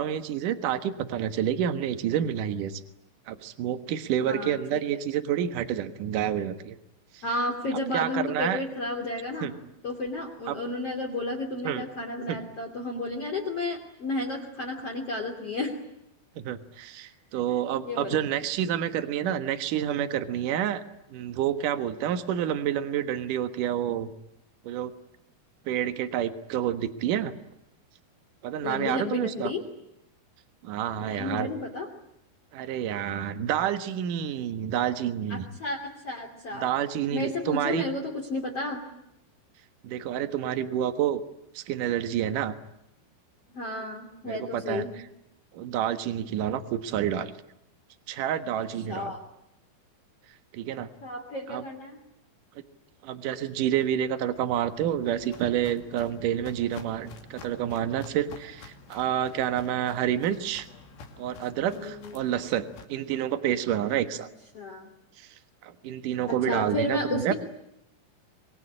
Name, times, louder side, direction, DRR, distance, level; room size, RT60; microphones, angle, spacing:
voice 1, 0.0-2.8 3.3-6.8 7.1-7.2 7.9-8.6 9.4-9.5 10.5-10.6 11.6-11.8 12.3-12.4 16.4-20.8 21.1-24.1 24.6-24.9 25.7-27.4 28.4-29.5 30.6-31.5 32.5-35.5 36.6-37.9 39.8-41.2 41.5-42.5 44.2-44.8 45.5-47.3 48.1-49.1 50.5-50.9 51.5-51.6 53.0-60.7 61.2-64.3 65.2-65.3 65.6-67.3, right 10 dB, 65° right, 10 dB, 2.1 m, -28 dB
voice 2, 4.2-4.8 7.2-9.5 9.8-15.8 17.8-18.4 28.6-29.6 31.0-31.9 35.3-36.7 37.1-38.8 43.5-44.9 48.9-49.2 51.0-52.0 61.7-62.2 64.1-64.2 64.5-64.9 66.3-67.3, left 2 dB, 35° left, 2 dB, 3.1 m, -32 dB
Walk footsteps, 54.4-62.8, left 4 dB, 55° left, 4.0 m, -49 dB
26.5 x 22.0 x 9.9 m, 0.85 s
omnidirectional pair, 5.7 m